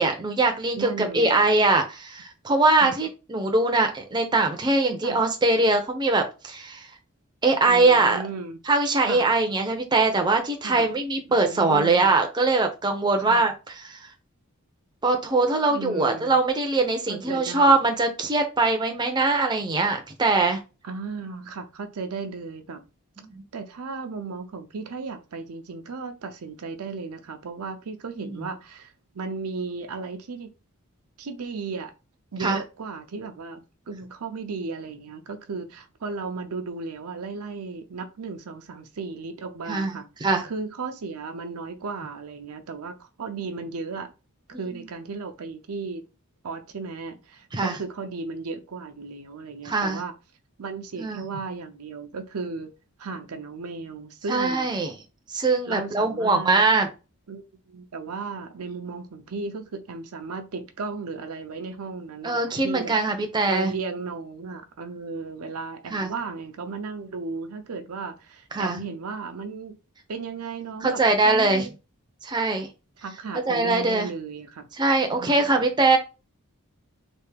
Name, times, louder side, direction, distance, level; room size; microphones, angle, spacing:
voice 1, 0.0-6.9 7.4-8.2 8.7-13.5 13.8-14.0 15.0-20.6 23.2-23.4 28.2-28.4 32.4-32.6 39.7-40.4 44.5-44.7 47.5-47.8 49.6-50.0 51.0-51.2 54.3-54.9 55.3-56.9 62.2-63.7 65.9-66.1 68.5-68.8 70.8-71.7 72.2-72.7 73.5-74.1 74.8-76.0, right 3 dB, 20° right, 0.5 m, -22 dB
voice 2, 0.7-1.5 2.8-3.0 5.0-5.2 7.6-8.6 9.0-9.3 10.6-10.9 11.3-12.2 13.2-13.5 15.7-16.4 17.1-17.8 20.8-22.8 23.5-30.5 31.2-31.9 32.3-40.1 40.4-44.1 44.5-46.0 46.4-50.1 50.6-52.7 53.0-54.7 55.7-56.6 57.3-63.0 63.5-69.8 70.1-71.7 73.0-74.7 75.1-75.7, right 4 dB, 85° right, 0.6 m, -35 dB
3.4 x 2.4 x 3.3 m
head